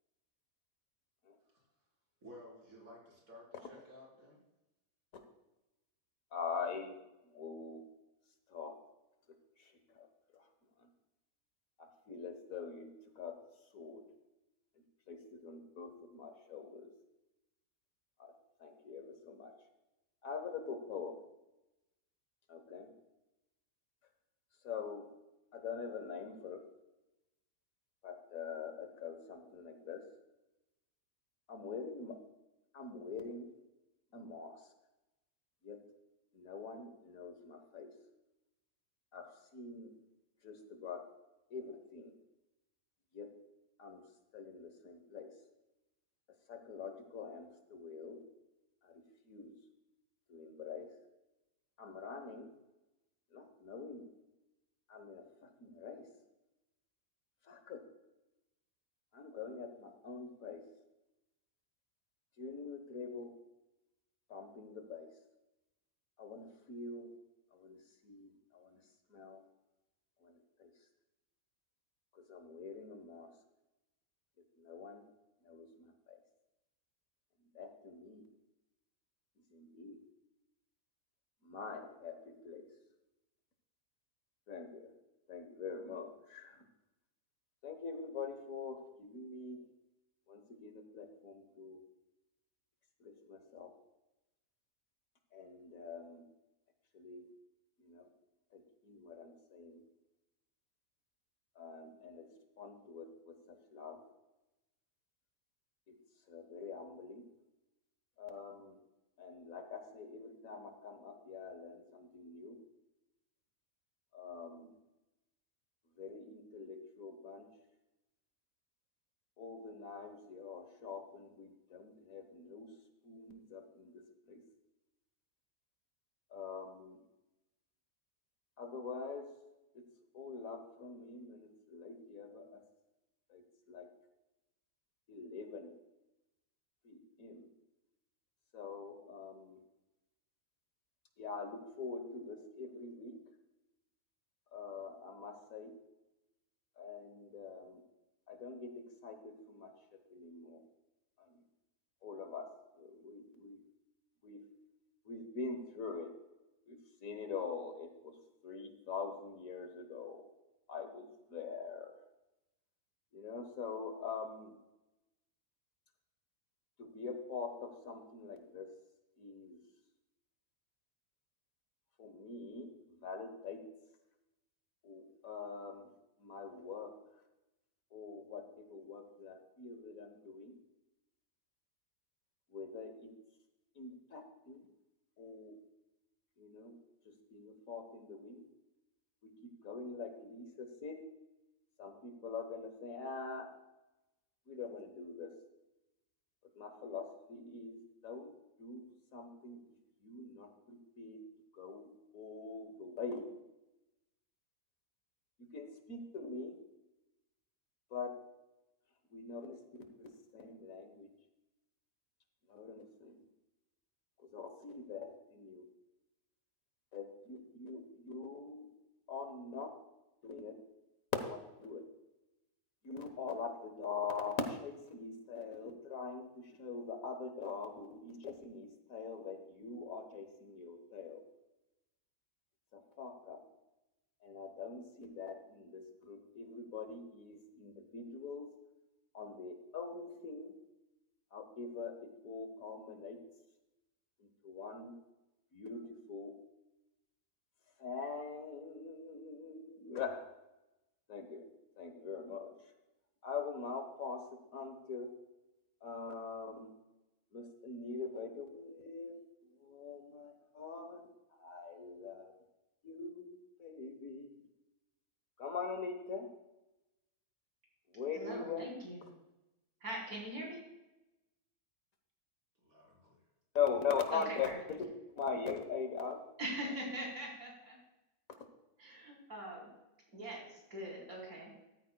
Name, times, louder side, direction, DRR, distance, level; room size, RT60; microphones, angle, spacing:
voice 1, 2.2-4.4 272.6-273.3, left 1 dB, 70° right, -3 dB, 4.6 m, -55 dB
voice 2, 6.3-7.0 7.3-7.8 8.5-8.8 9.9-10.1 10.3-10.4 10.8-10.9 11.8-13.4 13.7-14.0 15.1-16.9 18.2-18.3 18.6-19.5 20.2-21.2 22.5-22.9 24.6-25.1 25.5-26.6 28.0-30.1 31.5-32.2 32.7-33.5 34.1-34.6 35.6-35.8 36.3-37.9 39.1-39.9 40.4-41.0 41.5-42.1 43.1-43.3 43.8-44.0 44.3-45.3 46.5-48.2 48.8-49.5 50.3-50.9 51.8-52.5 53.3-54.1 54.9-56.1 57.5-57.8 59.1-60.7 62.4-63.4 64.3-65.1 66.2-67.1 67.5-68.8 69.1-69.4 70.2-70.7 72.1-73.3 74.6-75.1 75.4-76.2 77.5-78.3 79.5-80.0 81.4-82.7 84.5-84.9 85.3-86.7 87.6-89.6 90.3-91.8 93.0-93.7 95.3-96.2 96.9-97.3 97.8-98.1 98.5-99.8 101.6-102.3 102.6-104.0 105.9-106.0 106.3-107.2 108.2-108.8 109.2-112.6 114.1-114.7 116.0-117.5 119.4-122.7 123.0-124.0 124.3-124.4 126.3-127.0 128.6-129.3 129.7-129.8 130.1-132.6 133.3-133.9 135.1-135.7 136.8-137.5 138.5-139.6 141.2-143.2 144.5-145.7 146.8-147.8 148.3-150.6 151.2-151.3 152.0-152.5 152.7-153.6 154.2-154.4 155.0-156.1 156.7-158.2 158.4-160.2 160.7-162.0 163.1-164.5 166.8-168.7 169.2-169.6 172.0-173.7 174.8-175.9 176.2-176.9 177.9-180.6 182.5-183.1 183.8-184.6 185.2-185.6 186.4-186.8 187.0-188.5 189.2-191.0 191.8-193.5 194.5-195.3 196.6-198.3 198.6-199.6 200.0-201.2 201.5-203.3 205.4-206.6 207.9-208.1 209.1-211.1 212.5-213.2 214.3-215.7 216.9-218.7 219.1-219.7 220.2-220.5 221.1-221.8 222.8-231.2 232.7-233.4 234.2-238.5 239.1-240.5 241.3-243.2 244.2-244.9 245.5-245.8 246.1-246.3 247.8-250.2 251.1-251.5 251.8-252.5 253.2-255.1 255.8-256.7 257.3-259.2 259.6-261.1 261.4-262.3 262.8-264.4 265.4-266.3 267.9-268.6 273.5-274.5 275.2-276.2, left 5 dB, 65° left, 7 dB, 1.6 m, -44 dB
voice 3, 268.1-269.1 269.8-270.6 274.1-274.8 276.4-277.8 278.8-279.7 280.1-281.5, equal, 85° right, -3 dB, 4.6 m, -42 dB
14.0 x 13.5 x 2.3 m, 0.96 s
omnidirectional pair, 1.6 m